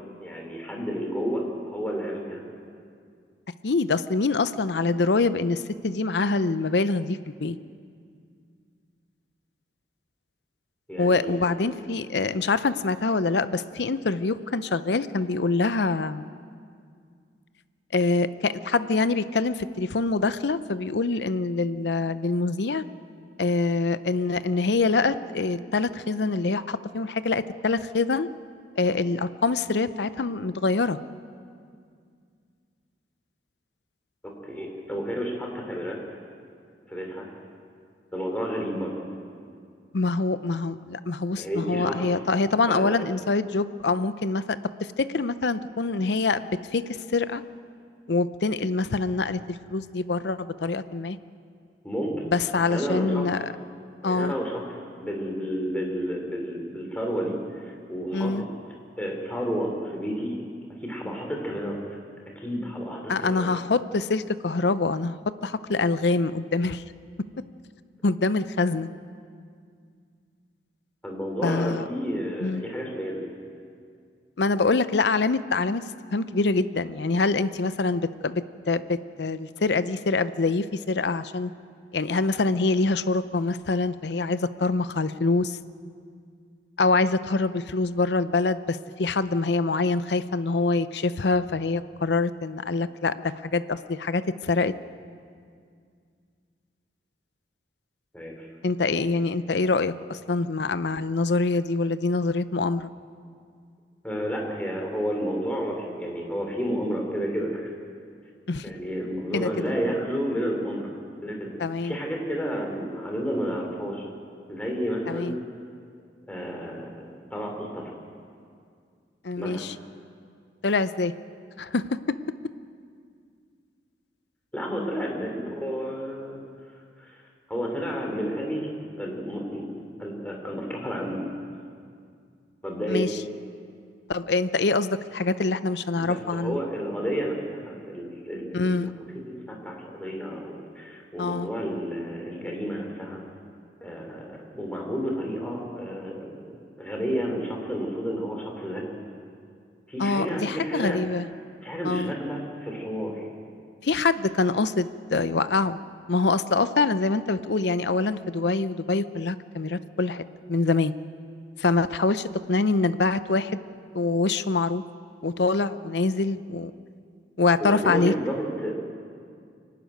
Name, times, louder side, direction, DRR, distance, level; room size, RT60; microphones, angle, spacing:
voice 1, 0.2-2.4 10.9-12.0 34.2-36.0 36.9-37.2 38.1-39.0 41.4-42.1 42.7-43.0 51.8-52.3 52.7-53.3 54.0-54.6 55.0-58.3 59.0-60.3 60.8-62.0 62.3-63.5 71.0-73.2 98.1-98.5 104.0-107.7 108.6-110.9 111.2-111.5 111.8-114.1 114.5-115.3 116.3-117.9 119.4-119.6 124.5-126.4 127.0-127.2 127.5-131.2 132.6-133.1 136.0-138.8 139.5-143.2 143.8-148.8 149.9-151.0 151.6-153.2 167.6-168.7, equal, 10° left, 0 dB, 3.3 m, -31 dB
voice 2, 3.6-7.6 11.0-16.3 17.9-22.8 23.4-28.3 28.8-31.0 39.9-44.6 45.0-47.4 48.1-49.4 49.7-51.2 52.3-53.4 54.0-54.3 58.1-58.4 63.1-65.2 65.4-66.8 68.0-68.9 71.4-71.8 72.4-72.6 74.4-75.8 76.1-81.5 81.9-85.6 86.8-94.7 98.6-102.9 108.5-108.7 109.3-109.5 111.6-112.0 115.1-115.3 119.2-119.7 120.6-121.1 121.6-121.8 132.9-133.1 134.1-136.6 138.5-138.9 141.2-141.5 150.0-151.3 151.8-152.1 153.8-155.8 156.1-160.2 160.5-160.9 161.6-163.6 163.9-164.8 165.2-166.7 167.4-168.1, left 3 dB, 75° left, 14 dB, 0.6 m, -25 dB
24.0 x 12.0 x 9.2 m, 2.2 s
head